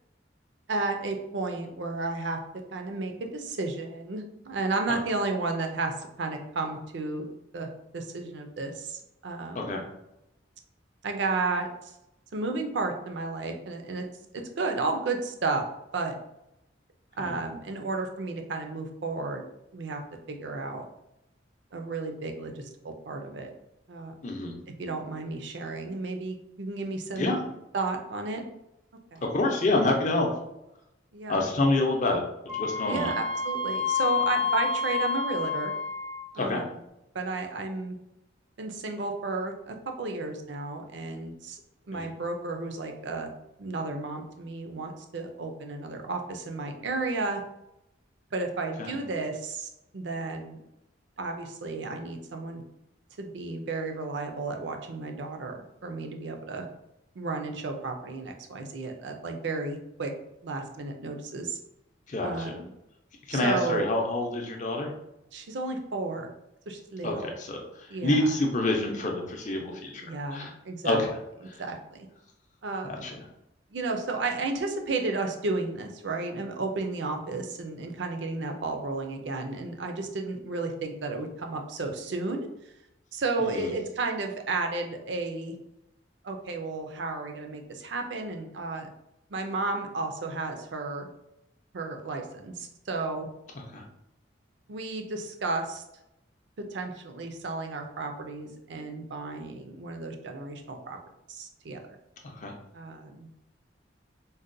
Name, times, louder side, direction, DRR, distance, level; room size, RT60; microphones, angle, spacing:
voice 1, 0.7-2.4 2.7-7.3 7.5-9.8 11.0-11.9 12.3-14.0 14.6-15.6 15.9-16.1 17.2-19.4 19.7-20.0 20.3-20.9 21.7-23.5 23.9-24.1 24.8-27.4 27.7-28.4 29.1-29.2 31.1-31.5 32.9-35.7 36.4-36.8 37.1-38.0 38.6-41.6 41.9-43.3 43.6-47.4 48.3-50.6 51.2-52.6 53.2-56.7 57.2-60.1 60.4-61.6 62.2-62.7 63.3-63.9 65.3-66.3 66.7-67.3 67.9-68.3 70.0-71.0 71.6-72.1 72.6-73.1 73.7-82.5 83.1-85.6 86.2-88.9 89.3-91.1 91.7-93.3 94.7-95.8 96.6-101.0 101.3-102.0 102.7-103.3, right 3 dB, 65° right, 4 dB, 0.5 m, -33 dB
voice 2, 24.2-24.5 27.2-27.4 29.3-30.3 31.3-32.2 32.5-33.1 36.3-36.6 41.9-42.1 48.8-48.9 62.1-62.6 63.3-64.9 67.0-70.0 70.3-70.5 70.8-71.1 71.5-71.6 72.8-73.1 83.4-83.7 93.7-93.8 102.2-102.5, left 2 dB, 40° left, 1 dB, 0.5 m, -27 dB
Wind instrument woodwind instrument, 32.5-36.4, left 5 dB, 5° right, 0.5 m, -29 dB
3.9 x 2.2 x 2.6 m, 0.86 s
head